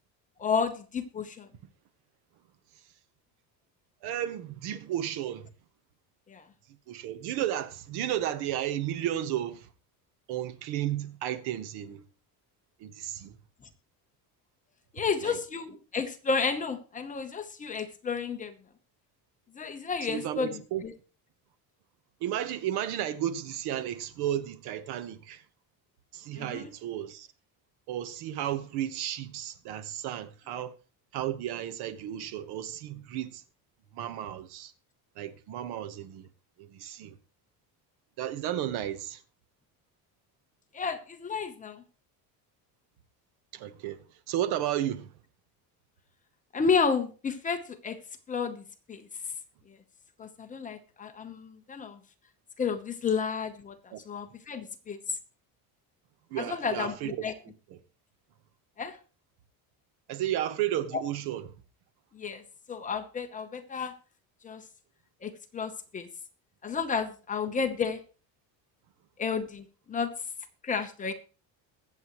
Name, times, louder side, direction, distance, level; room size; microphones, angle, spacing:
voice 1, 0.4-1.5 6.3-6.4 14.9-18.5 19.5-20.9 26.4-26.7 40.7-41.8 46.5-48.0 48.3-48.6 48.9-49.1 50.2-52.0 52.6-55.0 56.4-57.3 58.8-59.0 60.9-61.0 62.1-62.4 62.7-63.9 64.4-64.6 65.2-66.1 66.6-68.0 69.2-70.1 70.6-71.1, left 5 dB, 20° left, 0.9 m, -31 dB
voice 2, 4.0-5.5 6.9-9.7 10.3-12.0 12.8-13.3 15.2-15.4 20.0-20.8 22.2-25.4 26.1-27.3 27.9-30.7 31.1-33.4 33.9-34.7 35.2-36.3 36.6-37.2 38.2-39.2 43.5-44.0 44.3-45.1 53.9-54.0 56.3-57.3 57.7-57.8 60.1-61.5, right 11 dB, 75° right, 1.2 m, -33 dB
22.0 x 7.9 x 3.1 m
cardioid pair, 175°, 39 cm